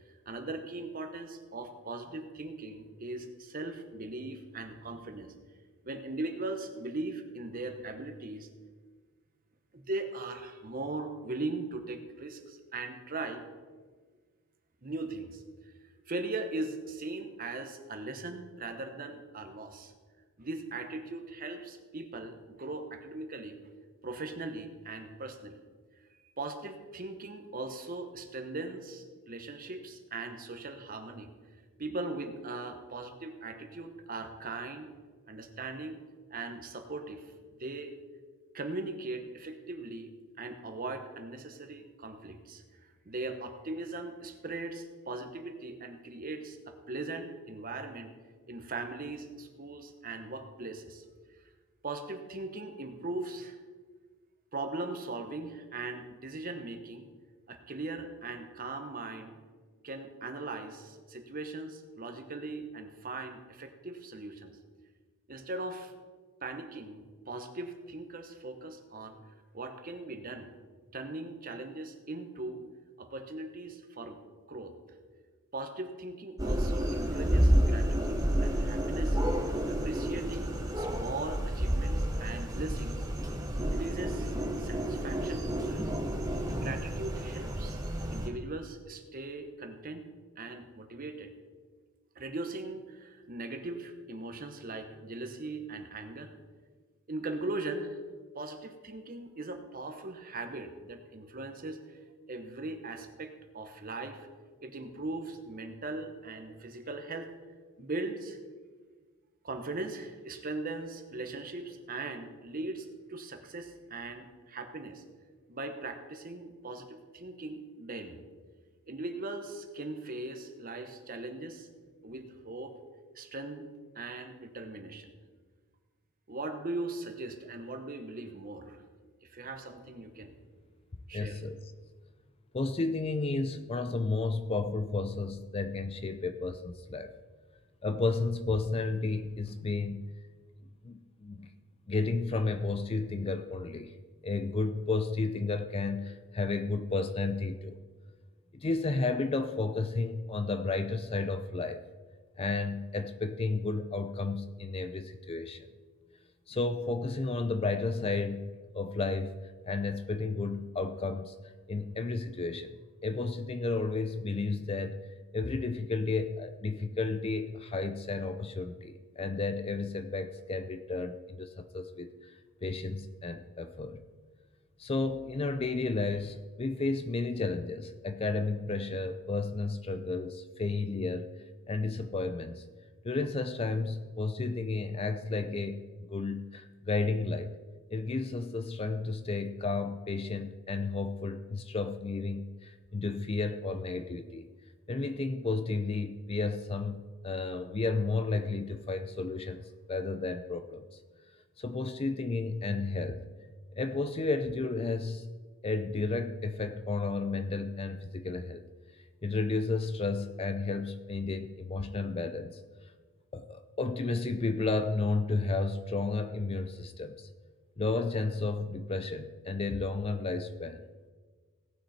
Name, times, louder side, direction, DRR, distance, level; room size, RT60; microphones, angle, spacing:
voice 1, 0.1-5.3 5.8-8.5 9.7-13.5 14.8-15.4 16.1-19.9 20.4-23.6 24.0-25.6 26.1-31.3 31.8-34.9 35.3-36.0 36.3-37.9 38.5-40.1 40.4-48.1 48.5-51.0 51.8-53.6 54.5-57.1 57.5-59.3 59.8-64.6 65.3-65.9 66.4-69.2 69.5-70.6 70.9-72.7 73.0-74.2 74.5-74.7 75.5-79.2 79.7-83.0 83.5-85.9 86.6-87.8 88.1-90.1 90.4-91.3 92.1-96.3 97.1-98.0 98.3-102.0 102.3-104.3 104.6-107.3 107.8-108.4 109.4-115.0 115.5-118.2 118.9-121.7 122.0-122.7 123.1-123.7 123.9-125.1 126.3-128.8 129.2-130.4 131.1-131.4, right 2 dB, 40° right, 7 dB, 1.0 m, -39 dB
sound 1, 76.4-88.3, equal, 15° right, 1.2 m, -30 dB
voice 2, 131.1-131.6 132.5-137.1 137.8-140.1 140.8-141.5 141.9-143.9 144.2-147.8 148.5-151.8 152.4-155.7 156.5-158.5 158.7-161.3 161.7-162.8 163.0-165.1 165.3-174.0 174.8-181.3 181.7-182.6 183.0-187.5 187.9-194.5 194.9-200.8 201.6-203.2 203.8-205.3 205.6-208.6 209.0-212.6 213.3-217.3 217.8-220.8, left 3 dB, 25° left, 10 dB, 0.4 m, -32 dB
17.5 x 6.2 x 4.2 m, 1.5 s
head